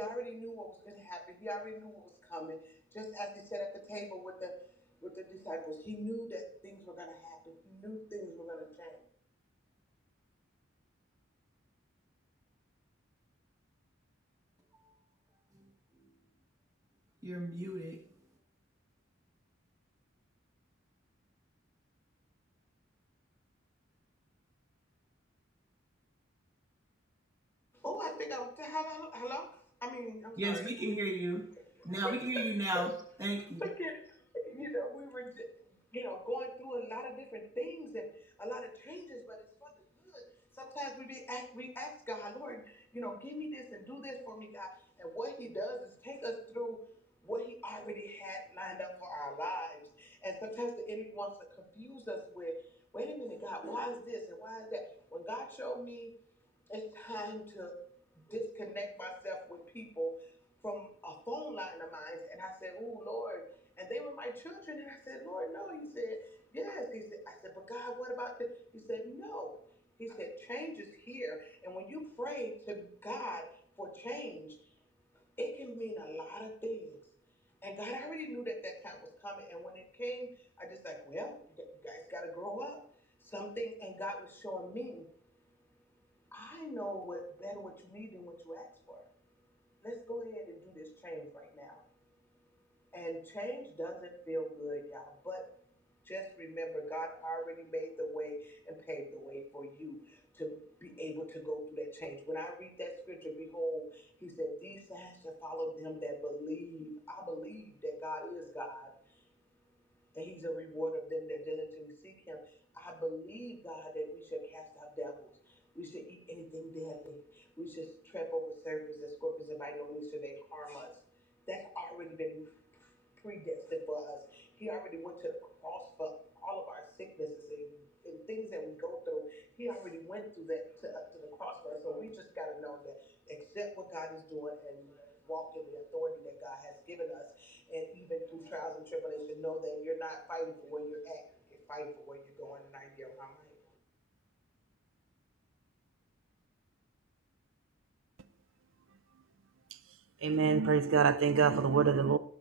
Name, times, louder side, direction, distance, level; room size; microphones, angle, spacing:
voice 1, 0.0-4.5 5.0-9.0 27.8-30.7 32.0-32.4 32.7-32.9 33.6-34.2 34.4-39.7 40.0-40.2 40.5-44.7 45.0-46.8 47.2-51.3 51.7-52.5 52.9-54.8 55.1-56.1 56.7-57.7 58.1-60.3 60.6-63.4 63.8-68.5 68.7-69.6 70.0-74.5 75.4-77.0 77.6-82.8 83.2-85.0 86.3-89.0 89.8-91.8 92.9-95.4 96.0-109.2 110.1-112.4 112.7-120.9 121.5-122.9 123.2-126.1 126.4-141.2 141.7-143.5, equal, 10° left, 3.2 m, -42 dB
voice 2, 17.2-18.0 30.4-31.4 31.8-32.8 33.2-33.6, right 1 dB, 20° right, 1.5 m, -35 dB
voice 3, 150.2-152.2, right 6 dB, 80° right, 0.5 m, -26 dB
16.5 x 11.5 x 2.6 m
head